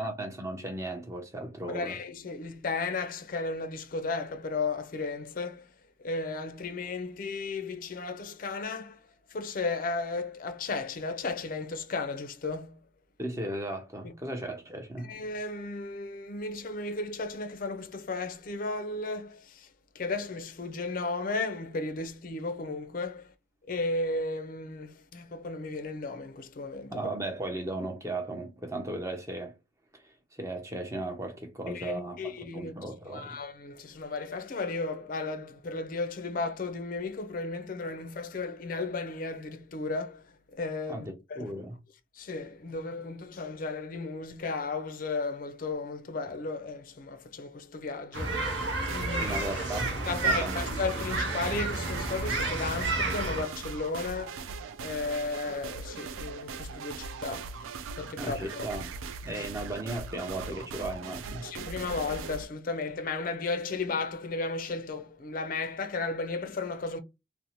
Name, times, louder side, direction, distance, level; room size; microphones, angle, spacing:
voice 1, 0.0-2.0 13.2-15.1 26.9-29.5 29.9-33.4 40.9-41.8 49.2-49.9 50.2-50.6 58.2-58.8 59.2-61.5, right 1 dB, 15° right, 0.5 m, -36 dB
voice 2, 1.7-12.8 14.0-14.1 15.0-23.3 23.7-27.1 31.7-41.5 42.1-48.4 48.9-49.6 50.1-54.5 54.8-58.6 59.3-59.4 61.4-67.0, left 3 dB, 45° left, 0.4 m, -34 dB
sound 1, 48.1-53.4, right 2 dB, 65° right, 0.7 m, -31 dB
sound 2, 48.9-62.4, right 5 dB, 85° right, 0.3 m, -40 dB
2.6 x 2.1 x 2.9 m
head